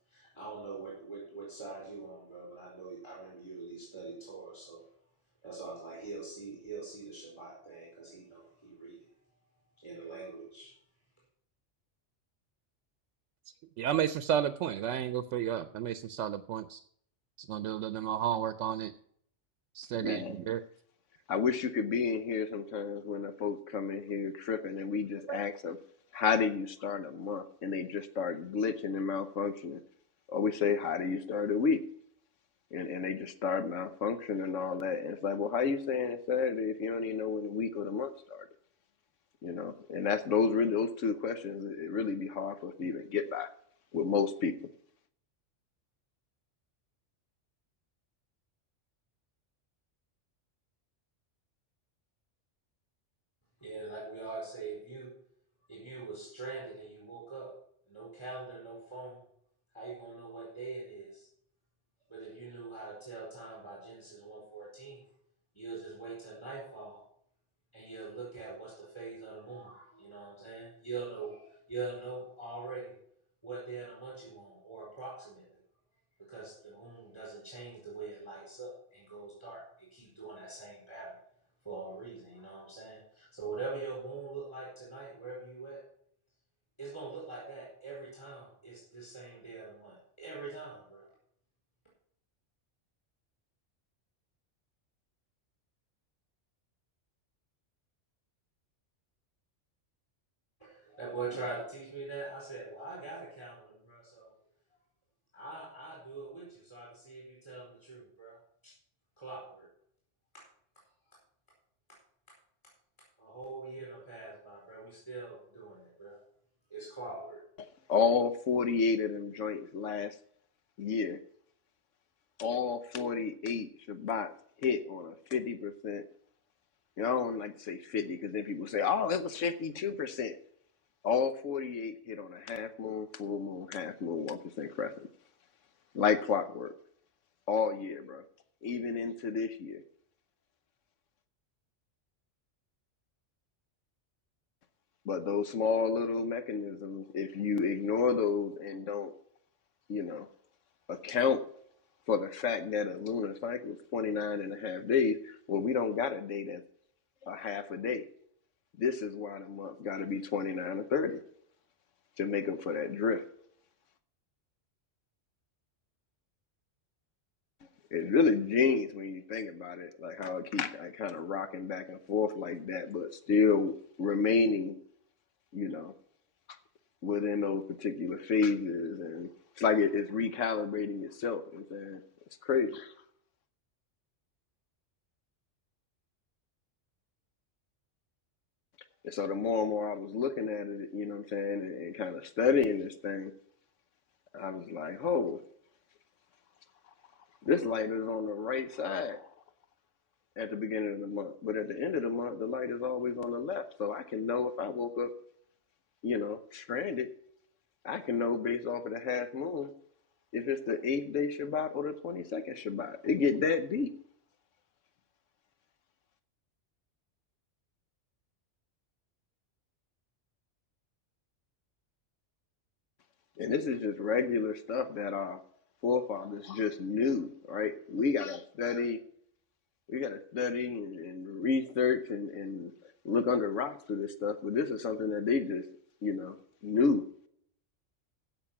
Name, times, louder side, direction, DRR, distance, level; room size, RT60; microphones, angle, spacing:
voice 1, 0.1-4.9 5.4-9.1 9.8-10.7 53.6-55.2 55.7-57.5 57.9-59.2 59.7-61.3 62.1-65.1 65.5-67.0 67.7-72.9 73.4-75.6 76.2-81.2 81.6-85.8 86.8-91.1 100.6-104.4 105.3-108.7 109.2-109.7 110.3-110.4 111.9-112.0 113.2-116.2 116.7-117.4, right 4 dB, 20° left, -3 dB, 4.7 m, -43 dB
voice 2, 13.8-16.8 17.4-18.9 19.7-20.6 25.3-25.4, right 10 dB, 80° right, 12 dB, 0.9 m, -32 dB
voice 3, 20.0-20.4 21.3-25.8 26.1-29.8 30.3-31.8 32.7-38.4 39.4-43.5 43.9-44.5 117.9-120.2 120.8-121.2 122.4-124.3 124.6-126.0 127.0-130.4 131.0-135.1 135.9-136.7 137.5-138.2 138.6-139.8 145.0-149.1 149.9-150.3 150.9-151.4 152.1-156.6 157.2-158.0 158.8-161.2 162.2-163.2 167.9-173.7 174.0-174.7 175.5-175.9 177.0-179.3 179.6-182.0 182.4-182.9 189.0-193.3 194.3-195.4 197.4-199.3 200.4-205.1 206.0-207.1 207.8-209.7 210.3-213.9 223.4-225.4 225.8-229.0 229.9-232.7 233.0-235.6 236.0-236.4 236.6-237.0, left 5 dB, 85° left, 11 dB, 1.2 m, -31 dB
16.0 x 5.9 x 5.8 m, 0.66 s
omnidirectional pair, 1.3 m